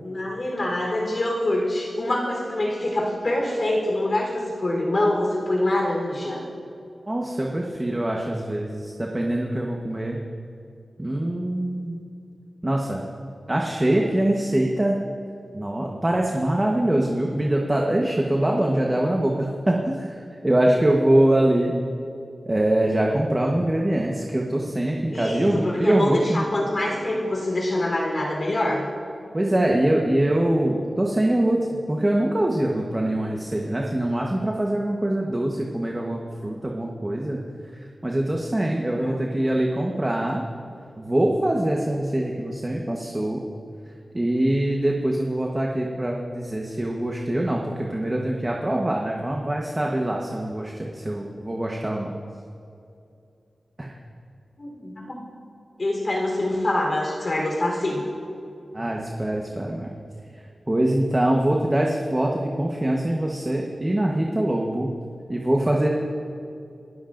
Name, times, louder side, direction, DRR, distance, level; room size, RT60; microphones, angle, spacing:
voice 1, 0.0-6.4 25.1-28.9 39.0-39.2 54.6-55.3 55.8-58.0, left 1 dB, 45° left, -1 dB, 3.7 m, -25 dB
voice 2, 7.1-10.2 11.0-12.0 12.6-13.0 13.5-15.0 15.5-20.1 20.4-21.7 22.5-26.4 29.3-31.6 31.9-37.4 38.0-40.4 41.0-43.4 44.1-52.1 53.8-53.9 58.7-60.0 60.7-64.9 65.3-65.9, right 1 dB, 20° right, -1 dB, 1.1 m, -23 dB
29.0 x 13.5 x 2.6 m, 2.6 s
wide cardioid pair, 110°, 0 cm